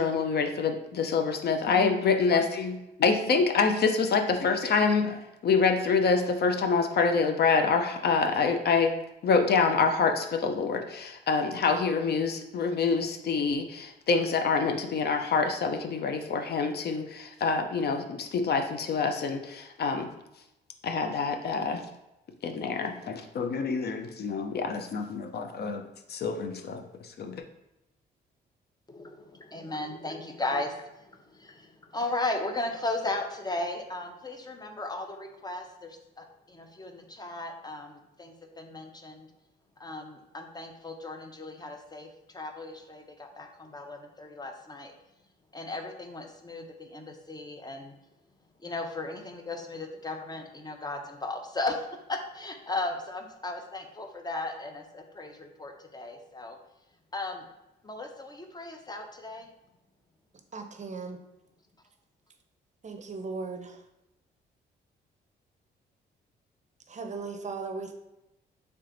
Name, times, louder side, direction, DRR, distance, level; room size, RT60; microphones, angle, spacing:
voice 1, 0.0-8.9 9.2-20.1 20.8-21.9 22.4-27.4, left 5 dB, 60° left, 6 dB, 0.5 m, -26 dB
voice 2, 28.9-30.9 31.3-39.3 39.8-42.1 42.3-44.9 45.5-47.9 48.6-56.6 57.1-57.4 57.8-59.5, left 2 dB, 20° left, 4 dB, 0.7 m, -36 dB
voice 3, 60.5-61.2 62.8-63.8 66.9-67.9, right 4 dB, 40° right, 6 dB, 0.6 m, -37 dB
3.3 x 3.2 x 3.8 m, 0.92 s
supercardioid pair, 65°, 19 cm